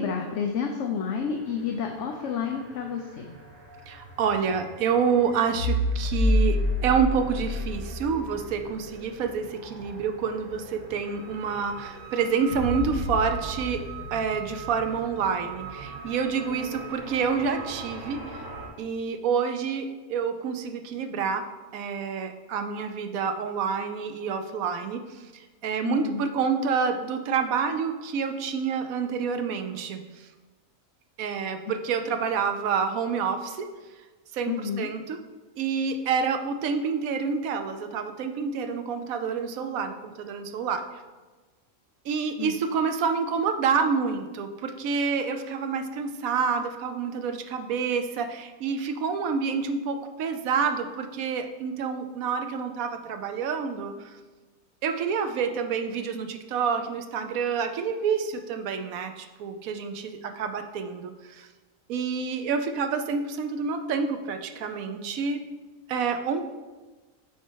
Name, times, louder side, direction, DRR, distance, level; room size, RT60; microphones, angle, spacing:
voice 1, 0.0-3.3 25.8-26.2 34.5-34.9 42.4-42.5, left 6 dB, 65° left, 3 dB, 1.0 m, -30 dB
sound 1, 1.3-18.7, equal, 70° right, 2.0 m, -32 dB
voice 2, 3.9-13.8 14.1-18.4 18.8-21.4 21.7-30.3 31.2-33.7 34.3-35.2 35.6-40.8 42.0-54.1 54.8-61.5 61.9-65.4 65.9-66.4, right 6 dB, 85° right, 7 dB, 1.1 m, -28 dB
8.2 x 4.4 x 4.6 m, 1.3 s
omnidirectional pair, 1.4 m